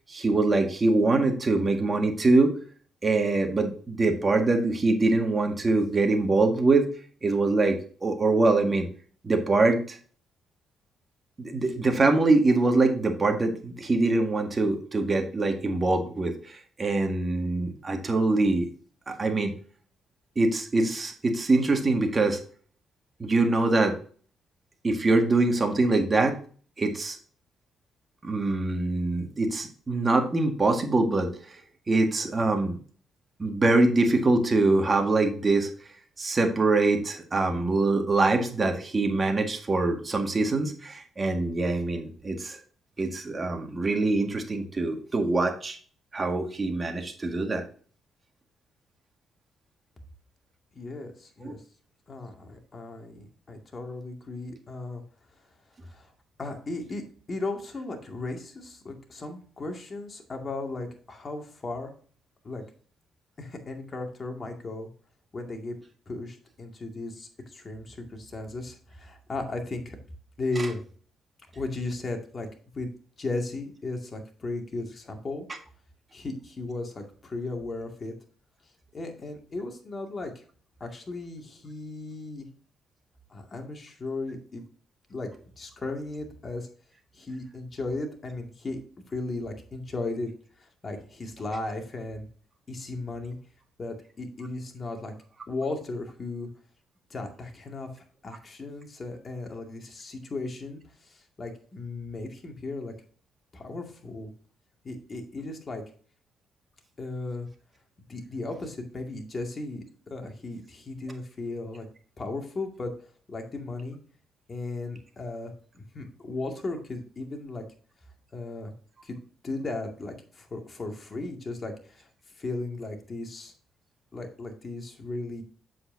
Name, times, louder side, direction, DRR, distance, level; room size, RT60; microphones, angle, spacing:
voice 1, 0.1-2.5 3.0-6.9 7.2-8.9 9.2-10.0 11.4-18.7 19.1-19.5 20.4-22.4 23.2-24.0 24.8-26.4 26.8-27.2 28.2-31.6 31.9-32.8 33.4-35.7 36.2-42.6 43.0-45.8 46.1-47.6 51.4-51.5 70.6-70.7, right 2 dB, 30° right, 4 dB, 1.8 m, -24 dB
voice 2, 50.8-51.6 52.1-55.0 55.8-56.1 56.4-61.9 62.4-62.6 63.4-64.9 65.3-65.8 66.1-70.0 70.4-70.8 71.5-72.5 72.7-72.9 73.2-75.5 76.1-78.1 78.9-80.4 80.8-82.5 83.3-84.6 85.1-85.3 85.6-86.7 87.1-88.8 89.1-90.3 90.6-92.3 92.7-93.4 93.8-95.1 95.5-96.5 97.1-102.9 103.5-104.3 104.8-105.8 107.0-107.5 108.1-111.9 112.2-112.9 113.3-114.0 114.5-117.6 118.3-118.7 119.0-122.1 122.4-123.5 124.1-125.4, left 2 dB, 35° left, 3 dB, 2.2 m, -36 dB
8.3 x 7.6 x 2.7 m, 0.44 s
cardioid pair, 90°, 0 cm